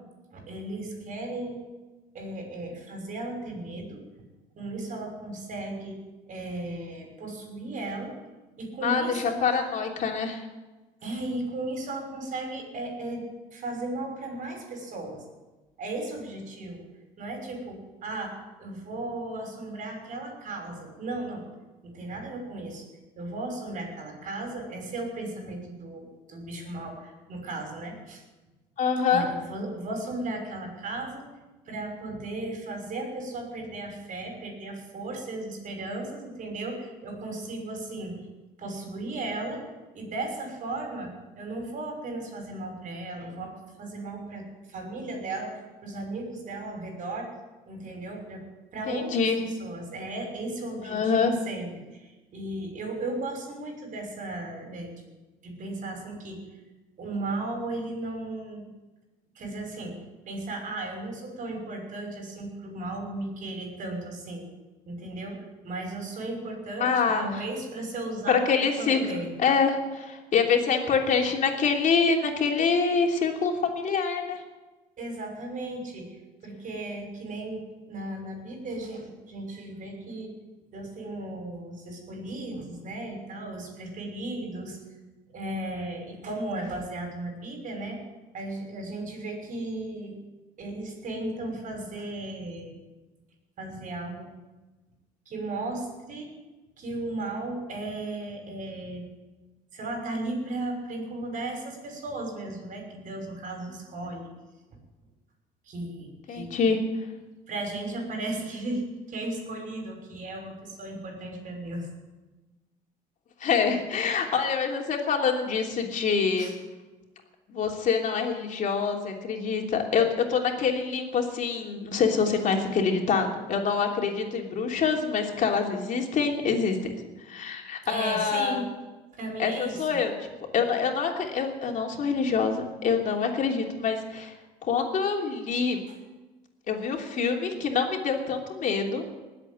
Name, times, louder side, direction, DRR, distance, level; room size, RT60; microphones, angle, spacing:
voice 1, 0.3-1.6 2.1-4.0 4.6-6.0 6.3-8.2 8.6-9.2 11.0-13.2 13.5-15.2 15.8-16.9 17.2-21.5 21.8-22.8 23.2-28.2 29.1-31.3 31.7-38.2 38.6-39.6 39.9-47.3 47.7-54.9 55.4-56.4 57.0-58.7 59.3-60.0 60.3-64.5 64.9-69.4 75.0-76.2 76.4-80.3 80.7-84.8 85.3-88.0 88.3-90.2 90.6-92.7 93.6-94.3 95.3-96.3 96.8-99.0 99.7-104.3 105.7-106.5 107.5-108.8 109.1-111.9 116.4-116.5 127.8-128.6 129.1-130.0 135.9-136.0, right 2 dB, 55° right, 2 dB, 6.1 m, -35 dB
voice 2, 8.8-10.4 28.8-29.3 48.9-49.4 50.9-51.3 66.8-67.4 68.3-69.0 69.4-74.4 106.3-106.8 113.4-116.5 117.5-126.9 127.2-128.6 129.4-130.1 130.5-134.3 134.6-135.8 136.7-139.2, left 5 dB, 55° left, 1 dB, 3.2 m, -26 dB
20.0 x 8.3 x 7.9 m, 1.2 s
cardioid pair, 90°, 16 cm